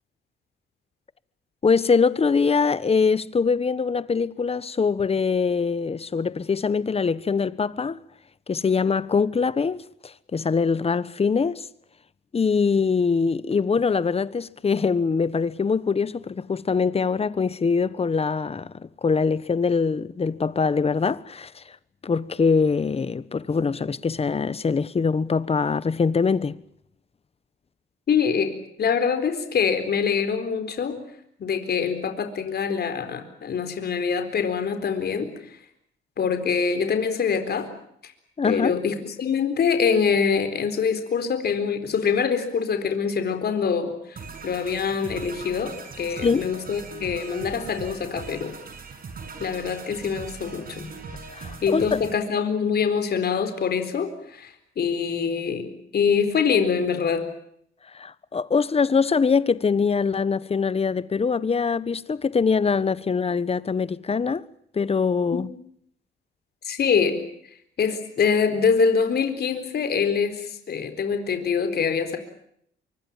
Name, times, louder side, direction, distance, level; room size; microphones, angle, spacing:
voice 1, 1.6-8.0 8.5-11.6 12.3-18.7 19.0-21.6 22.0-26.6 38.4-38.7 46.2-46.5 51.3-52.0 57.9-64.4 64.7-65.5, left 5 dB, 30° left, 1.2 m, -23 dB
voice 2, 28.1-28.5 28.8-31.0 31.4-35.6 36.2-37.7 38.0-38.1 38.4-48.5 49.4-50.9 51.6-57.3 65.3-65.4 66.6-67.2 67.8-72.2, left 6 dB, 55° left, 4.2 m, -24 dB
sound 1, 44.2-52.2, right 4 dB, 45° right, 7.0 m, -40 dB
25.0 x 24.0 x 7.4 m
cardioid pair, 90°, 20 cm